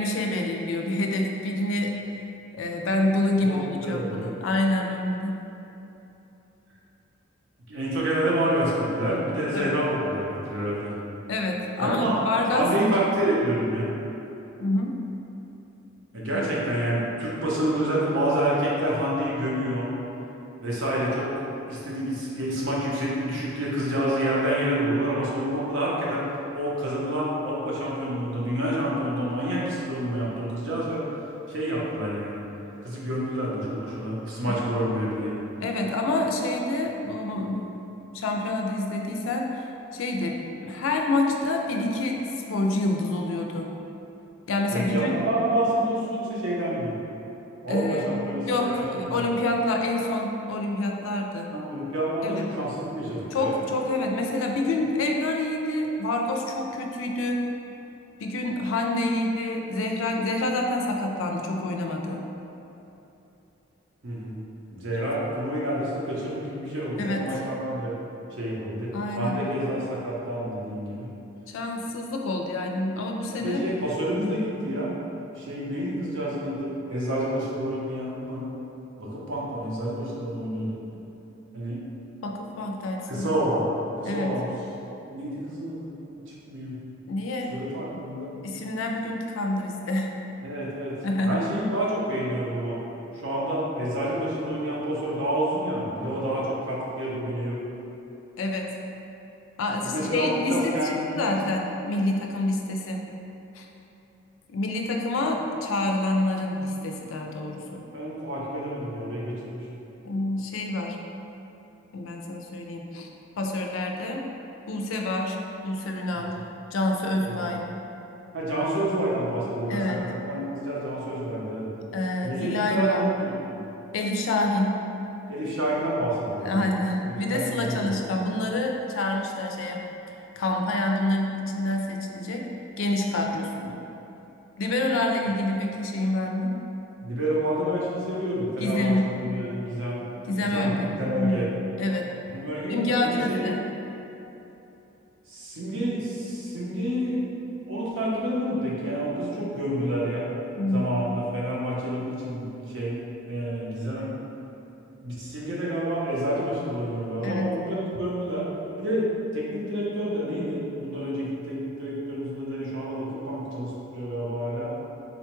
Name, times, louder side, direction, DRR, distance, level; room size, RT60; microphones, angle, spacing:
voice 1, 0.0-2.0 2.5-5.4 9.5-9.7 11.3-12.7 14.6-15.0 16.3-16.4 34.4-34.6 35.6-37.6 38.1-42.2 42.5-43.7 44.5-45.1 47.7-48.1 48.4-51.5 52.2-52.5 53.3-57.4 58.2-62.3 64.9-65.0 67.0-67.6 68.9-69.5 71.5-73.6 82.2-83.4 84.1-84.4 87.1-87.5 87.9-88.0 88.4-90.1 91.0-91.4 98.4-98.7 99.6-103.0 103.6-103.7 104.5-107.8 110.0-111.0 111.9-113.1 113.4-114.3 114.7-115.4 115.6-116.4 116.7-117.6 119.7-120.0 121.9-123.1 123.9-124.8 126.4-129.8 130.4-132.5 132.8-133.8 134.6-136.5 138.6-139.1 140.3-141.4 141.8-142.1 142.7-143.6 150.5-150.9 157.2-157.6, left 2 dB, 85° left, 2 dB, 0.4 m, -27 dB
voice 2, 3.4-4.3 7.7-10.9 11.8-13.9 16.1-19.9 20.6-21.3 21.7-26.2 26.5-31.0 31.5-32.4 32.8-35.4 44.7-46.9 47.6-48.8 49.1-49.2 51.5-53.5 64.0-64.4 64.7-67.9 68.4-71.1 73.4-74.9 75.3-78.5 79.0-80.8 81.5-81.8 83.1-83.7 84.0-84.5 85.1-86.2 86.5-86.8 87.5-88.3 90.4-91.0 91.2-92.8 93.2-97.6 99.8-101.3 107.9-109.6 117.2-117.5 118.3-121.7 122.2-123.6 125.3-126.7 127.0-128.0 137.0-140.0 140.4-141.4 142.3-143.5 145.3-147.2 147.7-150.3 150.7-153.0 153.3-154.1 155.0-158.5 158.8-159.1 159.3-164.7, right 1 dB, 75° right, -5 dB, 0.7 m, -28 dB
4.0 x 2.2 x 2.9 m, 3.0 s
head